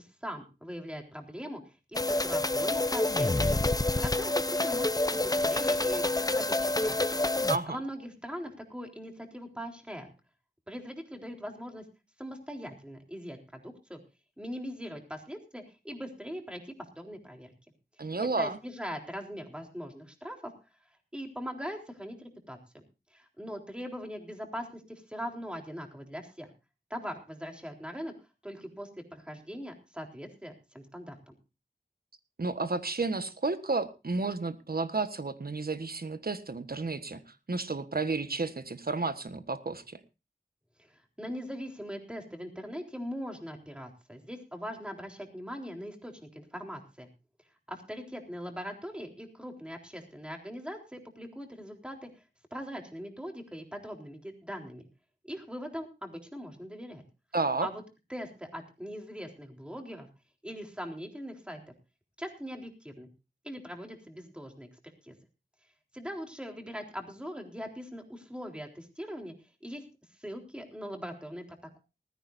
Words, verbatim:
сам выявляет проблему и добровольно соответствует. Процесс действительно может идти быстрее и проходить честнее. А во Ага. многих странах такую инициативу поощряют. Производителю дают возможность самостоятельно изъять продукцию, минимизировать последствия и быстрее пройти повторные проверки. Это Поняла. снижает размер возможных штрафов и помогает сохранить репутацию. Но требования к безопасности все равно одинаковы для всех. Товар возвращают на рынок только после прохождения соответствия всем стандартам. Ну, а вообще, насколько можно полагаться вот на независимые тесты в интернете, ну, чтобы проверить честность информации на упаковке? На независимые тесты в интернете можно опираться. Здесь важно обращать внимание на источник информации. Авторитетные лаборатории и крупные общественные организации публикуют результаты с прозрачной методикой и подробными де- данными. Их выводам обычно можно доверять. А Так. вот тесты от неизвестных блогеров или сомнительных сайтов часто необъективны или проводятся без должной экспертизы. Всегда лучше выбирать обзоры, где описаны условия тестирования и есть ссылки на лабораторные протоколы.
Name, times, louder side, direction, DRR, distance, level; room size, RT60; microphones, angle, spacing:
voice 1, 0.0-1.6 1.9-3.6 4.0-7.2 7.7-10.1 10.7-11.8 12.2-14.0 14.4-17.5 18.2-20.5 21.1-22.6 23.1-26.5 26.9-28.1 28.4-31.3 40.8-47.1 47.7-52.1 52.5-54.9 55.2-57.0 57.6-57.8 58.1-60.1 60.4-61.6 62.2-63.1 63.4-64.7 65.0-65.2 65.9-69.3 69.6-69.8 70.2-71.4, equal, 5° right, 3 dB, 3.8 m, -41 dB
sound 1, 1.9-7.6, left 2 dB, 20° left, 0.7 m, -27 dB
voice 2, 18.0-18.6 32.4-40.0 57.3-57.7, right 3 dB, 60° right, 11 dB, 1.3 m, -32 dB
19.5 x 14.5 x 2.6 m, 0.29 s
wide cardioid pair, 60°, 18 cm